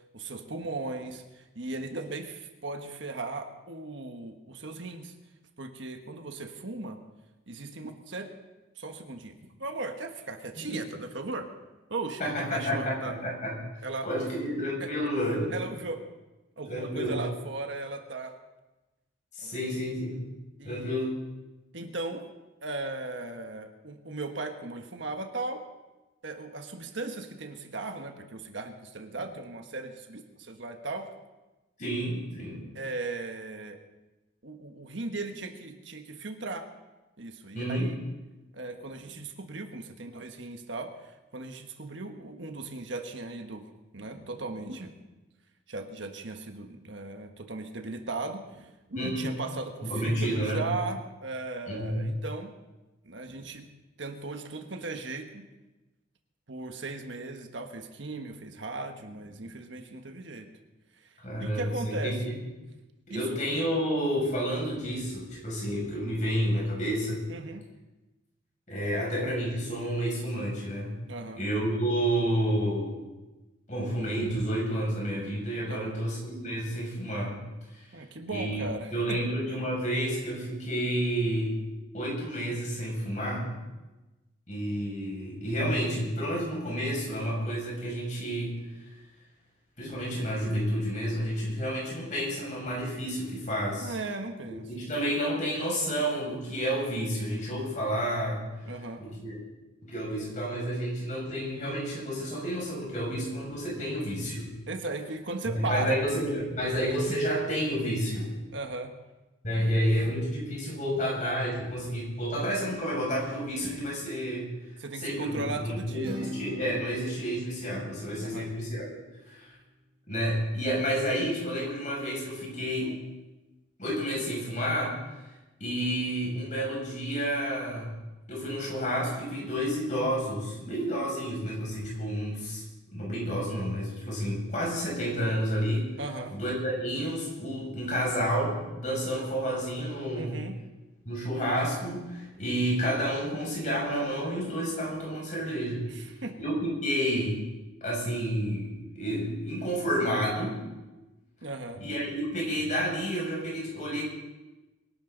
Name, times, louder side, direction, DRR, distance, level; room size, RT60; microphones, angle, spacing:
voice 1, 0.1-5.1 5.6-7.0 7.5-8.3 8.8-9.3 9.6-11.5 11.9-12.2 12.5-13.1 13.8-14.5 14.8-14.9 15.5-16.0 16.6-18.3 19.4-19.6 20.6-21.0 21.7-22.2 22.6-25.6 26.2-31.1 32.7-33.8 34.4-36.7 37.2-38.0 38.5-43.7 43.9-44.9 45.7-52.5 53.0-53.7 54.0-55.5 56.5-60.5 61.0-61.1 61.4-62.2 63.1-63.2 67.3-67.7 71.1-71.4 75.7-76.0 77.9-79.2 93.8-94.6 98.7-99.3 104.7-106.0 107.1-107.2 108.5-108.9 114.8-116.3 118.2-118.5 122.8-123.0 136.0-136.4 140.1-140.6 145.9-146.4 151.4-151.8, right 2 dB, 70° right, 5 dB, 1.4 m, -37 dB
voice 2, 12.2-13.5 14.0-15.6 16.7-17.2 19.3-20.2 20.6-21.1 31.8-32.6 37.5-37.9 49.0-49.3 49.8-50.6 51.7-52.0 61.2-62.4 63.1-67.3 68.7-70.9 71.3-73.0 73.7-77.4 77.8-77.9 78.3-78.7 78.9-81.5 81.9-83.5 84.5-88.9 89.8-93.9 94.5-98.4 99.0-99.3 99.8-104.5 105.4-108.4 109.4-114.5 115.0-118.9 119.3-119.5 120.1-122.9 123.8-124.9 125.6-127.9 128.3-132.6 132.9-135.9 136.3-140.4 141.0-145.9 146.4-147.4 147.8-150.7 151.8-154.0, equal, 40° left, -3 dB, 6.3 m, -30 dB
Acoustic guitar, 116.0-120.3, left 1 dB, 30° right, 2.8 m, -45 dB
23.5 x 12.0 x 4.0 m, 1.1 s
head